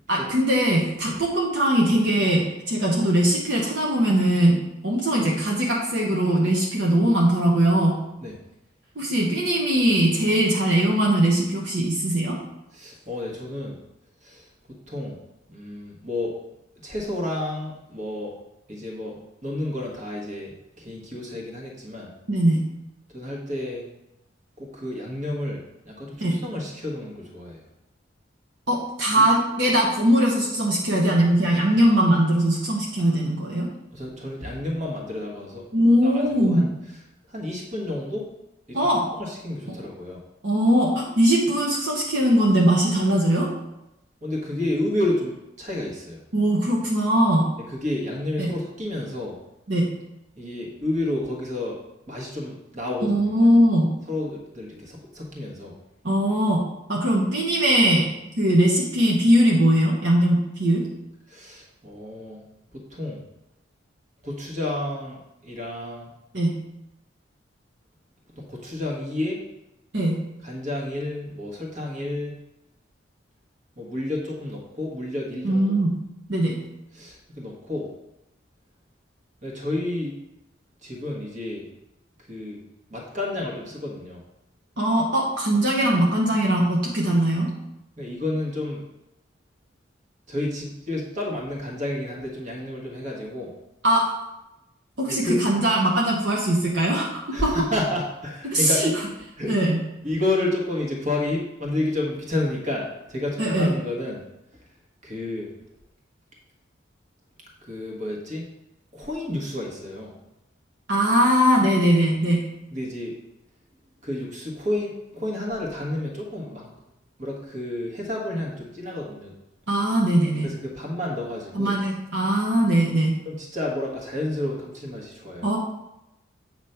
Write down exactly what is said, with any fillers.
아 근데 닭볶음탕이 되게 제가 저도 레시피를 찾아보면은 엄청 이제 가지각색으로 레시피가 너무 많더라고요. 네. 혹시 삐님이 제일 잘 애용하는 레시피 혹시 있으세요? 어, 네, 저는 보통 음, 뭐 채소랑 뭐 이제 뭐 넣는 거는 다 이제 개인 기호차이긴 하겠지만, 네네. 저는 할 때 꼭 그 양념을 약간 좀 숙성을 네. 시켜놓는 걸 좋아해요. 어, 닭에다 버무려서 숙성시켜야 돼? 아니면 그냥 양념만 만들어서 숙성시켜야 되는 거예요? 저, 저는 양념만 만들어 나가서 나가지고 한, 한 이십 분 정도 어. 숙성시키는 게 좋더라고요. 어, 이십 분 숙성시키는 건데 맛이 달라져요? 근데 그게 의외로 좀 차이가 있어요. 오, 그렇구나. 그게 양념이 네. 서로 섞이면서 네. 이게 의외로 거기서 맛이 좀 나오거든요. 서로들 이렇게 섞, 섞이면서. 어, 아 그럼 삐님의 그 레시피 비율이 뭐예요? 양념 비율? 어, 보통 고추장이랑 네. 보통 고추장 이에 네. 간장 일, 뭐 설탕 일, 뭐 물엿 조금 넣고 물엿 일 정도 음, 네네. 이렇게 넣고, 저희 집은 이제 그 맛간장을 좀 쓰거든요. 어, 어, 간장이랑 맛간장이랑 어떻게 달라요? 이거는 좀 저희 집에서 따로 만든 간장이긴 한데 좀 양념을 좀 해가지고. 아, 혹시 그, 그 간장, 맛간장 구할 수 있을까요? 그러니까 네. 이거를 조금 이제 구하기 만들기 좀 귀찮으니까 제가 추천하는 네. 거는 그, 그 뭐였지? 코인 육수가 있어요. 아, 네네네. 네. 근데 이제 그 육수 코인 코인 하나를 다 넣으면 조금 막 뭐랄까 그 해산물 향이 좀 진하거든요. 아, 네네네. 그래서 그 반만 넣어가지고. 반만에. 아, 네네. 그럼 진짜 뭐랄까 자연스러운 감칠맛이 좋아요. 어?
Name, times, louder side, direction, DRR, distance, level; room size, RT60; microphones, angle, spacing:
voice 1, 0.1-8.0 9.0-12.4 22.3-22.6 26.2-26.4 28.7-33.7 35.7-36.7 38.7-39.1 40.4-43.5 46.3-47.4 48.4-48.5 49.7-49.9 53.0-53.9 56.0-56.6 56.9-58.1 58.4-60.8 66.3-66.5 69.9-70.2 75.4-75.9 76.3-76.6 84.8-87.5 93.8-94.0 95.0-97.5 98.4-98.9 99.5-99.8 103.4-103.7 110.9-112.4 119.7-120.5 121.5-123.1 125.4-125.6, right 1 dB, 65° right, -3 dB, 1.0 m, -20 dB
voice 2, 12.7-13.8 14.2-15.2 15.5-16.4 16.8-18.3 18.7-19.2 19.4-22.1 23.1-23.8 24.6-27.6 29.1-29.2 33.9-35.6 36.0-36.7 37.3-38.2 38.7-38.8 39.2-40.2 44.2-46.2 47.7-49.4 50.3-51.8 52.1-53.2 54.1-55.7 61.3-62.4 62.9-63.2 64.2-66.1 68.4-69.4 70.4-72.4 73.8-75.8 76.9-77.9 79.4-80.2 80.8-81.6 82.3-82.6 82.9-84.2 88.0-88.8 90.3-93.5 95.0-95.4 97.3-98.9 99.4-99.7 100.0-104.2 105.0-105.5 107.6-108.4 108.9-110.1 112.7-113.1 114.0-116.7 117.2-119.3 120.4-121.7 123.2-125.5, left 1 dB, 40° right, -2 dB, 1.4 m, -30 dB
7.8 x 3.0 x 5.6 m, 0.91 s
head